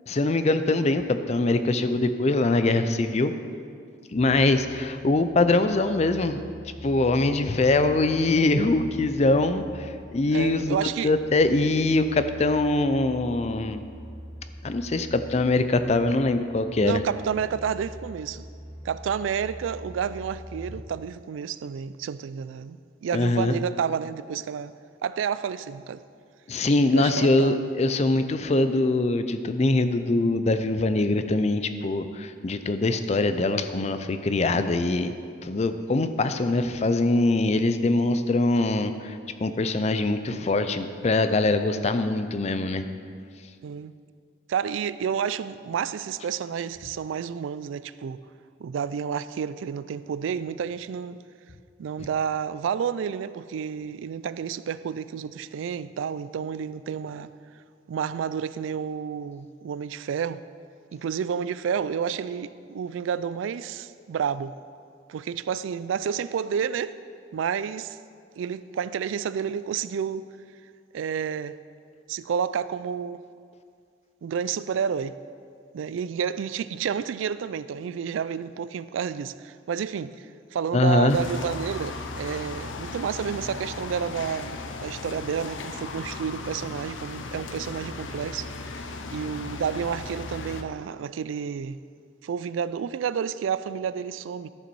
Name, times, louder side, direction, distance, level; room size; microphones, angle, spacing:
voice 1, 0.1-3.3 4.1-6.4 6.8-10.8 11.0-13.9 14.6-17.0 23.1-23.6 26.5-35.1 35.4-42.8 80.7-81.2, left 2 dB, 35° left, 0.4 m, -23 dB
sound 1, 4.2-20.8, equal, 5° left, 2.0 m, -44 dB
voice 2, 10.3-11.1 16.8-18.4 18.8-24.7 25.0-26.0 26.9-27.7 43.6-43.9 44.5-48.2 48.6-51.2 51.8-57.3 57.9-60.4 60.9-64.5 65.1-67.0 67.3-68.0 68.4-70.3 70.9-71.6 72.1-73.2 74.2-75.2 75.7-88.5 88.8-91.8 92.2-94.5, right 7 dB, 80° right, 0.3 m, -30 dB
sound 2, 81.1-90.6, left 3 dB, 80° left, 0.7 m, -36 dB
12.0 x 6.9 x 4.6 m
head